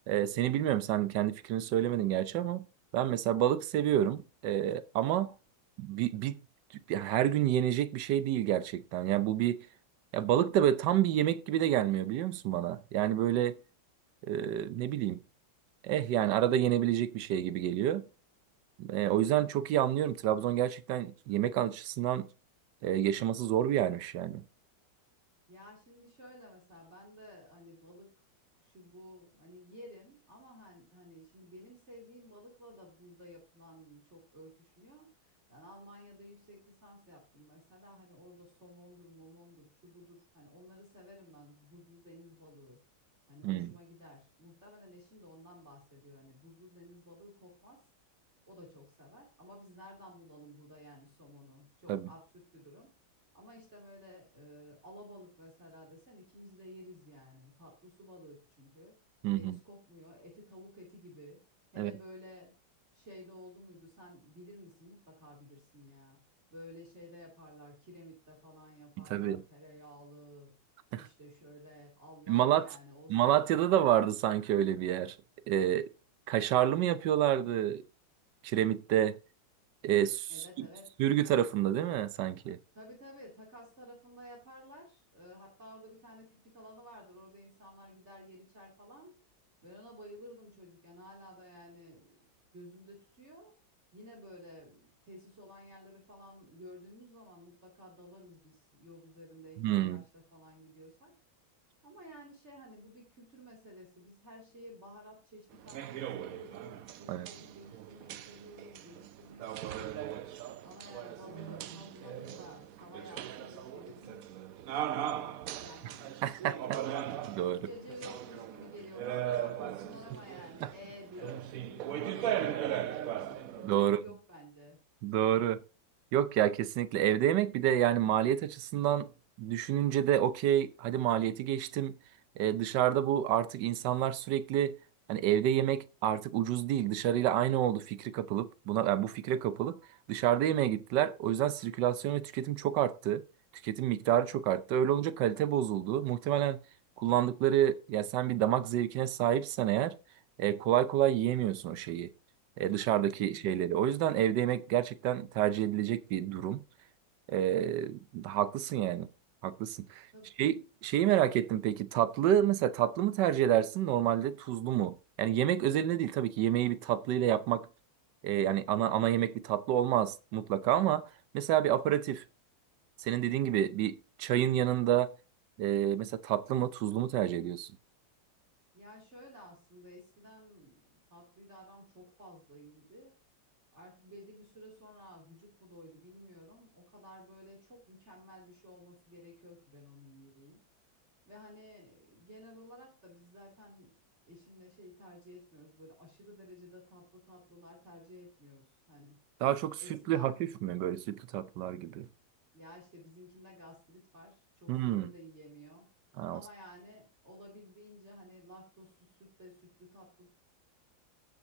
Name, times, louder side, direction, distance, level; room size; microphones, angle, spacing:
voice 1, 0.1-2.6 2.9-5.3 5.8-6.4 6.7-9.6 10.1-13.6 14.2-15.2 15.8-18.0 18.8-22.3 22.8-24.4 43.4-43.7 51.9-52.1 59.2-59.6 61.8-61.9 69.0-69.4 70.9-71.0 72.3-72.6 73.1-75.2 75.5-75.9 76.3-77.8 78.4-79.2 79.8-80.3 80.6-80.7 81.0-82.6 99.6-100.0 107.1-107.3 116.2-116.8 117.3-117.6 120.6-120.7 123.6-124.0 125.0-125.6 126.1-129.1 129.4-131.9 132.4-134.8 135.1-139.8 140.1-143.2 143.6-146.6 147.0-149.9 150.4-152.1 152.6-156.6 157.3-159.1 159.4-160.1 160.4-167.7 168.2-171.0 171.3-172.2 173.0-175.1 175.6-177.7 199.4-202.1 204.7-205.1 206.2-206.4, right 11 dB, 70° right, 1.2 m, -29 dB
voice 2, 25.5-28.1 28.6-35.1 35.5-42.8 43.3-47.8 48.5-52.9 53.3-59.0 59.3-61.4 61.7-62.5 62.9-66.2 66.5-70.5 70.9-73.1 73.6-73.9 80.3-81.0 82.7-89.1 89.6-92.2 92.5-93.5 93.9-101.1 101.8-110.1 110.6-114.3 114.8-117.2 117.5-124.8 153.2-153.6 160.1-160.3 178.7-183.1 183.7-190.6 191.3-193.9 194.3-199.2 199.8-200.4 202.5-205.9 206.3-210.3, equal, 35° right, 3.1 m, -53 dB
sound 1, 105.5-123.9, right 11 dB, 85° right, 0.7 m, -39 dB
17.0 x 6.5 x 2.7 m
omnidirectional pair, 2.2 m